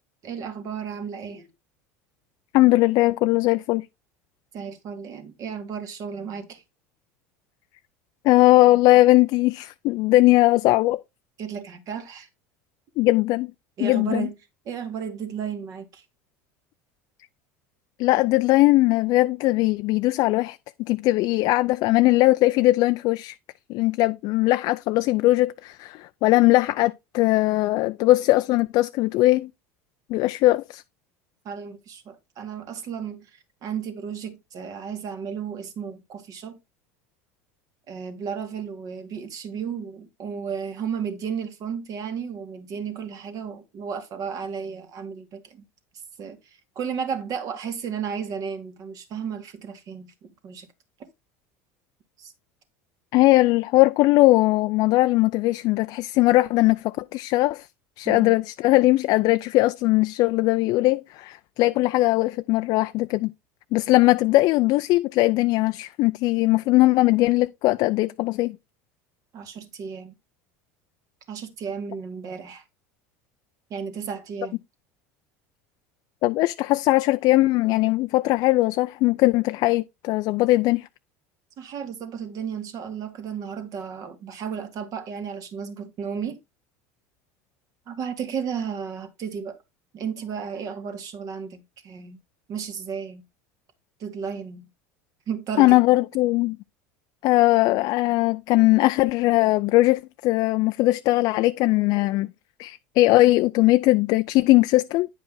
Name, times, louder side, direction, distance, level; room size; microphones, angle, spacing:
voice 1, 0.2-1.5 4.5-6.6 11.4-12.3 13.8-14.4 14.7-16.0 31.4-36.6 37.9-45.6 46.2-50.7 52.2-52.3 58.1-58.4 69.3-70.1 71.3-72.6 73.7-74.6 81.6-86.4 87.9-89.6 89.9-92.2 92.5-93.2 94.0-94.7 95.3-95.8, right 7 dB, 50° right, 2.2 m, -33 dB
voice 2, 2.5-3.9 8.2-11.0 13.0-13.5 13.8-14.3 18.0-23.4 23.7-29.5 30.1-30.8 53.1-57.7 58.0-63.3 63.7-68.6 76.2-80.9 95.6-96.6 97.2-102.3 102.6-105.1, left 18 dB, 60° left, 0.4 m, -20 dB
9.7 x 5.2 x 3.8 m
supercardioid pair, 95°, 8 cm